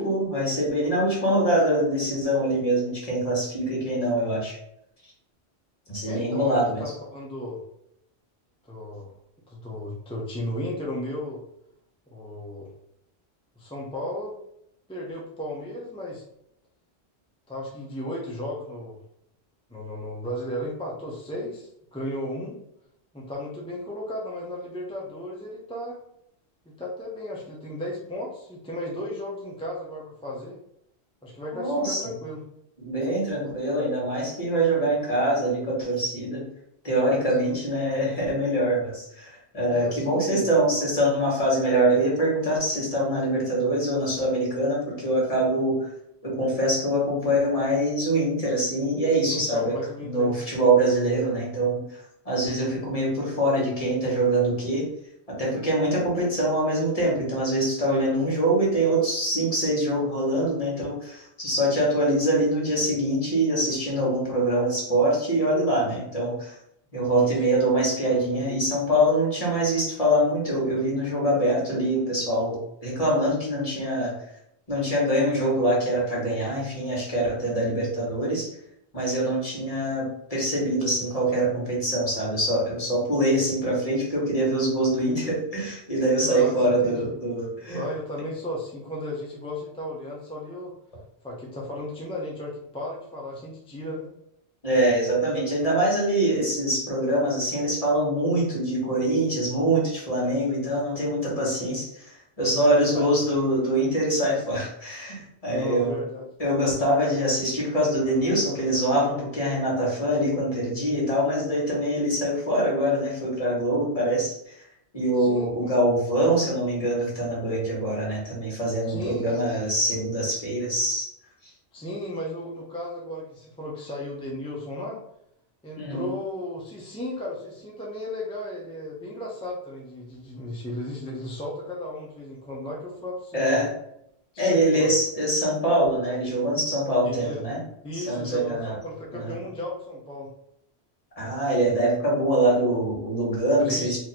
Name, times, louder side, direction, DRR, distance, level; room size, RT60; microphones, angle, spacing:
voice 1, 0.0-4.6 5.9-6.9 31.5-32.1 32.8-36.4 36.8-45.9 46.2-49.7 50.0-54.9 55.3-66.6 66.9-74.1 74.7-78.5 78.9-87.8 94.6-106.0 106.4-114.6 114.9-121.1 125.8-126.1 133.3-133.7 134.4-137.6 137.9-138.8 139.1-139.3 141.2-144.0, right 1 dB, 35° left, -4 dB, 1.3 m, -24 dB
voice 2, 6.1-7.6 8.7-9.1 9.5-11.4 12.1-12.7 13.6-14.3 14.9-16.2 17.5-19.0 19.7-22.6 23.1-26.0 26.7-30.6 31.2-32.4 37.4-37.5 39.7-40.5 49.3-50.4 67.1-67.3 86.2-87.1 87.6-90.7 91.2-94.1 102.4-103.0 105.5-106.3 115.2-115.7 118.9-119.4 121.7-125.0 125.6-133.6 134.3-134.9 137.0-137.4 137.8-140.3 143.6-144.0, left 1 dB, 5° left, -4 dB, 0.5 m, -35 dB
2.9 x 2.6 x 4.2 m, 0.76 s
omnidirectional pair, 1.1 m